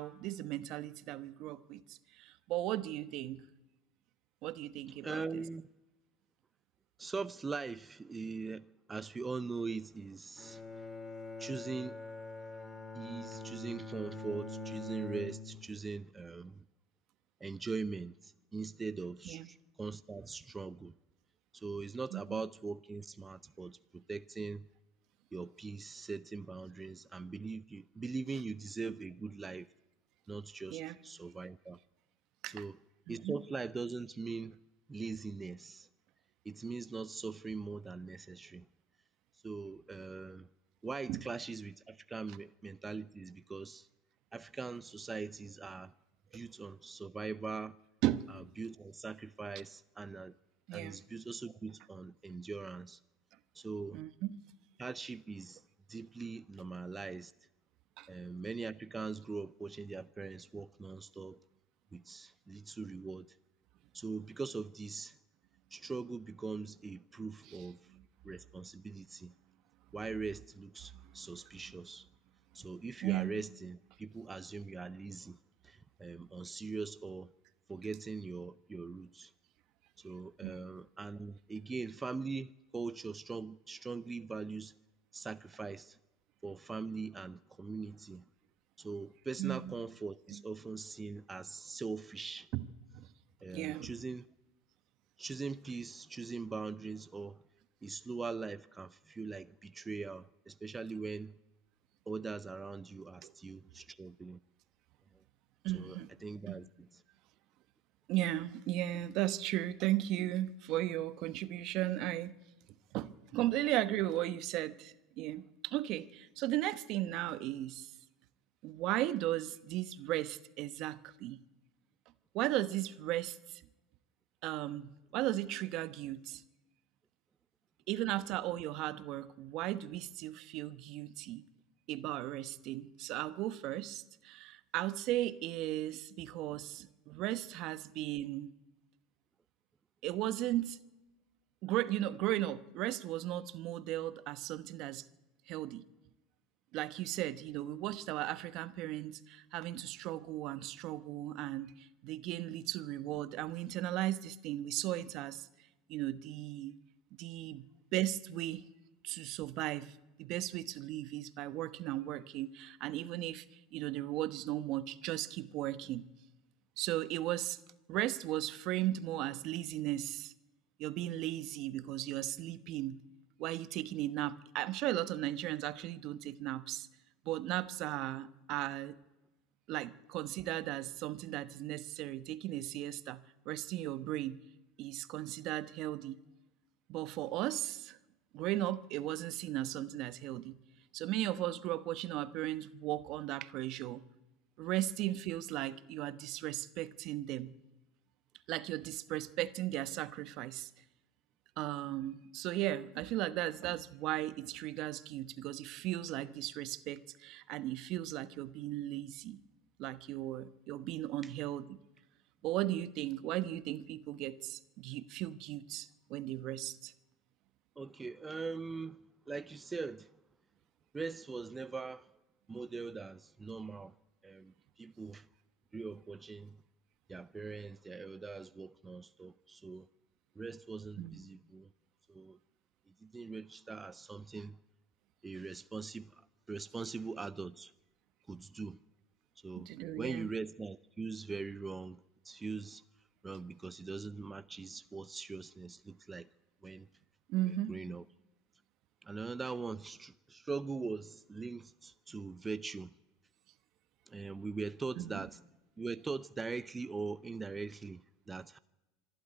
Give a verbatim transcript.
This is the mentality that we grew up with. But what do you think? What do you think about this? Um soft life, um as we all know it, is choosing ease, choosing comfort, choosing rest, choosing um enjoyment instead of Yeah. s- constant struggle. So it's not about working smart but protecting your peace, setting boundaries and believe you believing you deserve a good life, not Yeah. just survival. So a soft life doesn't mean laziness. It means not suffering more than necessary. So um why it clashes with African me- mentality is because African societies are built on survival, are built on sacrifice and are and Yeah. is built also built on endurance. So hardship is deeply normalized. Um many Africans grow up watching their parents work non-stop with little reward. So because of this, struggle becomes a proof of responsibility while rest looks suspicious. So if you are Yeah. resting, people assume you are lazy, um unserious or forgetting your your roots. So um and again, family culture strong strongly values sacrifice for family and community. So personal comfort is often seen as selfish. Um Yeah. choosing choosing peace, choosing boundaries or a slower life can feel like betrayal, especially when others around you are still struggling. So I think that's it. Yeah. Yeah. That's true. Thank you for your contribution. I completely agree with what you said. Yeah. Okay. So the next thing now is, why does this rest exactly? Why does this rest um why does it trigger guilt? Even after all your hard work, why do we still feel guilty about resting? So I'll go first. I would say is because rest has been, it wasn't, grow- you know, growing up, rest was not modeled as something that's healthy. Like you said, you know, we watched our African parents having to struggle and struggle and they gain little reward. And we internalized this thing. We saw it as, you know, the the best way to survive, the best way to live is by working and working. And even if, you know, the reward is not much, just keep working. So it was, rest was framed more as laziness. You're being lazy because you're sleeping. Why are you taking a nap? I'm sure a lot of Nigerians actually don't take naps, but naps are are like considered as something that is necessary. Taking a siesta, resting your brain is considered healthy. But for us, growing up, it wasn't seen as something that's healthy. So many of us grew up watching our parents work under pressure. Resting feels like you are disrespecting them, like you're disrespecting their sacrifice. Um, so yeah, I feel like that's that's why it triggers guilt, because it feels like disrespect and it feels like you're being lazy, like you're you're being unhealthy. But what do you think? Why do you think people get gui- feel guilt when they rest? Okay, um like you said, rest was never modeled as normal. Um people grew up watching their parents, their elders work non-stop. So rest wasn't visible. So it didn't register as something a responsible responsible adult could do. So To do, when yeah. you rest now, it feels very wrong. It feels wrong because it doesn't matches what seriousness looks like when you were growing up. And another one, str- struggle was linked to virtue. And we were taught that we were taught directly or indirectly that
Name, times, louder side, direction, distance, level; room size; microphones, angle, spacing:
voice 1, 0.0-3.4 4.4-5.4 19.3-19.5 22.1-22.4 28.9-29.0 30.7-31.0 32.4-32.5 33.1-33.4 41.1-41.2 48.0-48.2 50.7-51.0 53.9-54.3 58.0-58.1 67.9-68.0 72.6-72.7 73.0-73.3 80.4-80.6 89.4-89.7 90.3-90.4 92.5-92.7 92.9-93.1 93.5-93.9 103.2-103.3 105.6-106.1 106.5-106.6 108.1-112.3 112.9-117.9 118.6-121.4 122.3-123.6 124.4-126.4 127.9-131.4 131.9-138.5 140.0-140.8 141.6-145.0 145.5-145.8 146.7-155.5 155.9-156.8 157.2-157.6 157.9-158.6 159.0-166.0 166.8-167.6 167.9-170.3 170.8-173.0 173.4-176.9 177.2-179.0 179.7-183.2 183.4-184.4 184.8-186.2 186.9-188.0 188.3-190.6 190.9-194.0 194.6-197.5 198.5-200.7 201.6-209.4 209.8-211.8 212.4-216.9 231.0-231.2 239.6-240.3 247.3-247.8 255.0-255.2, right 14 dB, 60° right, 1.1 m, -36 dB
voice 2, 5.0-5.6 7.0-10.8 11.4-12.0 12.9-16.6 17.4-20.9 21.5-24.6 25.3-29.7 30.3-31.8 32.4-32.8 33.1-34.6 34.9-35.9 36.4-38.7 39.4-40.5 40.8-43.9 44.3-45.9 46.3-47.8 48.3-50.3 50.7-53.0 53.5-54.0 54.8-57.3 58.1-61.4 61.9-63.4 63.9-65.2 65.7-67.9 68.2-69.3 69.9-72.1 72.5-75.4 75.6-77.3 77.7-79.3 80.0-84.7 85.1-86.0 86.4-88.3 88.8-92.5 93.4-94.3 95.2-97.4 97.8-101.3 102.1-104.4 105.7-107.0 211.2-211.3 217.8-220.1 220.9-222.1 222.5-223.9 224.2-225.3 225.7-226.6 227.1-229.9 230.4-231.7 232.1-232.4 233.0-234.6 235.2-237.7 238.3-238.8 239.4-242.8 243.2-246.3 246.6-246.9 247.7-248.0 249.0-252.9 254.1-255.4 255.8-258.6, right 4 dB, 20° right, 0.6 m, -42 dB
Bowed string instrument, 10.4-15.8, left 3 dB, 15° left, 3.1 m, -44 dB
25.5 x 12.0 x 9.5 m
hypercardioid pair, 95°, 0 cm